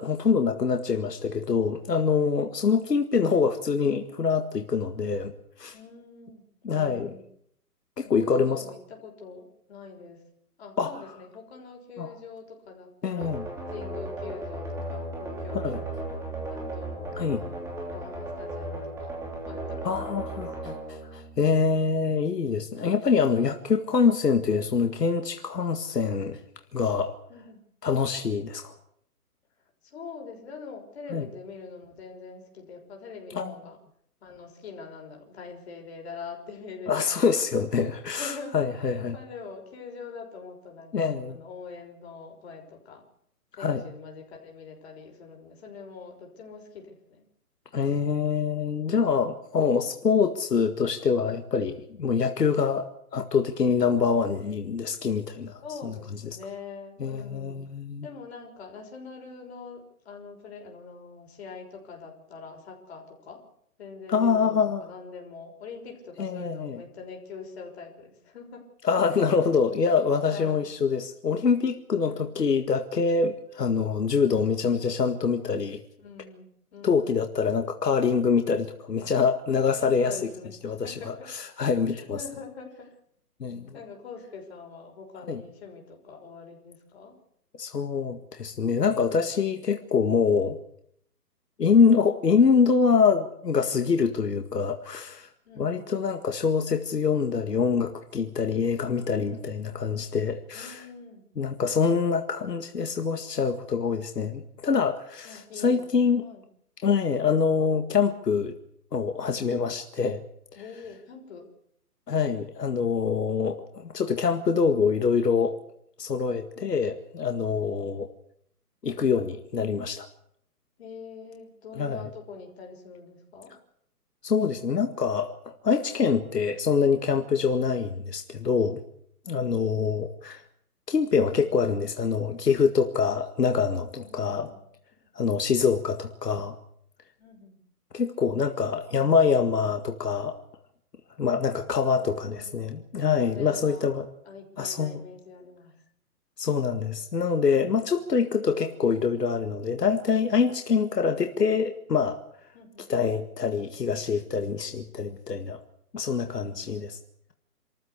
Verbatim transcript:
ほとんどなくなっちゃいましたけど、あの、その近辺の方は普通にふらっと行くので、うーん。はい。結構行かれますか？は行ったことないです。あ、そうですね。あ、他の球あ、場とかだったら、ええ、神宮球場とか東京の、はい。あと、はい。横浜スタジアムとかは行ったあことあります。あ、ええ、いいですね。やっぱりあの野球観戦って、その現地観戦がうんうん。楽しいですか？そうですね。でも、テレはい。ビで見るのも全然好きで、やっぱテレビの方が、ああの、好きな、なんだろう、体勢でだらーって見れるあ、そうでので、すよね。はいはいはまあい。でも、球場だともっとなんか、あええの、応援の声とか、選手はい。間近で見れたりするんで、それもどっちも好きですね。ええ、じゃあ、もうスポーツとしては、やっぱりもう野球が圧倒的にナンバーワンにで好きみたいな、そんなそうです感じですか？ね。えうんうん。でえ、もなんか、ナショナルの、あの、プレー、あの、試合とかだったら、サッカーとか、全然柔道とかああ、何でも、オリンピックとかそういうのめっええちゃ熱狂しちゃうタイプです。ああ、なるほど。いや、私も一はい。緒です。オリンピックの時だけ、あの、柔道めちゃめちゃちゃんと見たり、うん、うん。冬季だったらなんかカーリング見たりとか、めちゃ流されやそうですね。すい感じで私は、はい、見てますね。なんか、ね、コウスケさんは他はい。に趣味とかおありですか？そうですね。なんか私結構もう、インド、インドアが過ぎるというか、うん。割となんか小説読んだり音楽聴いたり映画見たりみたいな感じで、うん。なんかそんな感じで過ごしちゃうことが多いですね。ただ、あ、いいですね。最近、はい。はい、あの、キャンプを始めまして、おー、キャンプ。はい、あの、ちょっとキャンプ道具をいろいろ揃えて、あの、行くようになりました。えー、どんなとはい。こに行ったりするんですか？そうですね。なんか、愛知県ってそんなにキャンプ場ないんですけど、あうん。の、近辺は結構あるんです。あの、岐阜とか長野とか、あの、静岡とか、うん。結構なんか山々とか、まあなんか川とかですね。はい。まあそういった山、ば、あ、行っあ、てみたイメーそう、ジあります。そうなんです。なので、まあちょっと行くと結構いろいろあるので、だいたい愛知県から出て、まあうん。北へ行ったり、東へ行ったり、西へ行ったりみたいな、そんな感じです。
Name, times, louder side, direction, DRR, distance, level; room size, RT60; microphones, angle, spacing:
voice 1, 0.0-5.3 5.6-5.7 6.6-7.1 8.0-8.6 10.8-10.9 12.0-12.1 13.0-13.4 15.5-15.8 17.2-17.4 19.8-26.4 26.7-27.1 27.8-28.7 31.1-31.2 33.3-33.6 36.9-39.2 40.9-41.4 43.6-43.8 47.7-55.9 57.0-58.1 64.1-64.9 66.2-66.8 68.8-75.8 76.8-80.2 80.6-82.2 83.4-83.7 85.3-85.4 87.6-90.6 91.6-95.3 95.6-100.8 101.4-106.3 106.8-108.5 108.9-110.2 112.1-115.5 116.0-118.1 118.8-120.1 121.8-122.1 124.2-128.8 129.3-130.4 130.9-134.5 135.1-136.5 137.9-140.4 141.2-144.1 144.6-145.0 146.4-152.2 152.9-155.6 155.9-157.0, left 5 dB, 85° left, 6 dB, 2.0 m, -25 dB
voice 2, 5.7-6.5 6.7-7.2 8.0-10.2 10.6-13.3 13.7-16.1 16.5-19.1 19.4-20.4 23.7-23.8 27.3-27.6 29.8-33.8 34.2-37.7 38.1-43.0 43.6-47.2 55.6-57.6 58.0-63.4 63.8-68.6 70.3-70.6 72.1-72.2 76.0-77.2 80.0-80.5 80.8-81.3 81.9-82.9 83.7-87.2 95.4-95.9 99.3-99.5 100.5-101.3 105.2-106.4 110.5-111.5 116.5-116.9 120.8-123.5 129.2-129.6 134.0-134.6 135.2-135.3 137.2-137.6 141.9-142.5 143.2-143.9 144.2-145.8 150.8-151.4 152.5-152.9 154.7-154.8 156.2-156.9, left 5 dB, 40° left, 2 dB, 6.2 m, -44 dB
Bomber Bassline, 13.2-21.9, right 1 dB, 5° right, 2.9 m, -36 dB
27.0 x 14.5 x 8.3 m, 0.70 s
hypercardioid pair, 160°, 47 cm